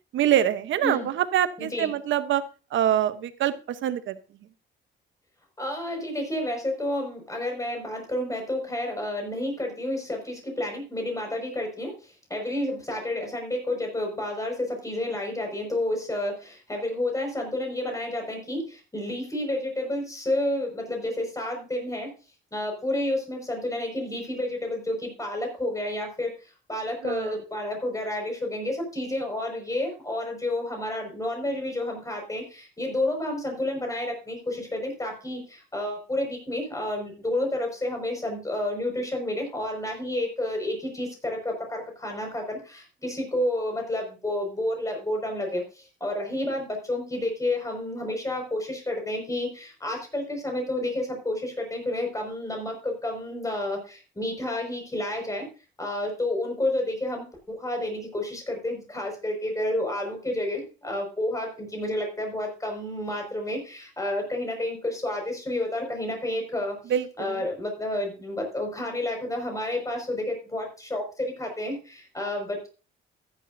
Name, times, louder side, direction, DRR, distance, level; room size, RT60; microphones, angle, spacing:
voice 1, 0.1-2.4 2.7-3.5 3.8-4.1 27.0-27.3 66.9-67.3, right 11 dB, 75° right, 12 dB, 1.0 m, -24 dB
voice 2, 1.6-1.9 5.6-22.1 22.5-26.3 26.7-55.5 55.8-66.8 67.2-72.7, left 1 dB, 15° left, 2 dB, 5.7 m, -30 dB
14.0 x 11.0 x 2.7 m, 0.33 s
cardioid pair, 90°, 20 cm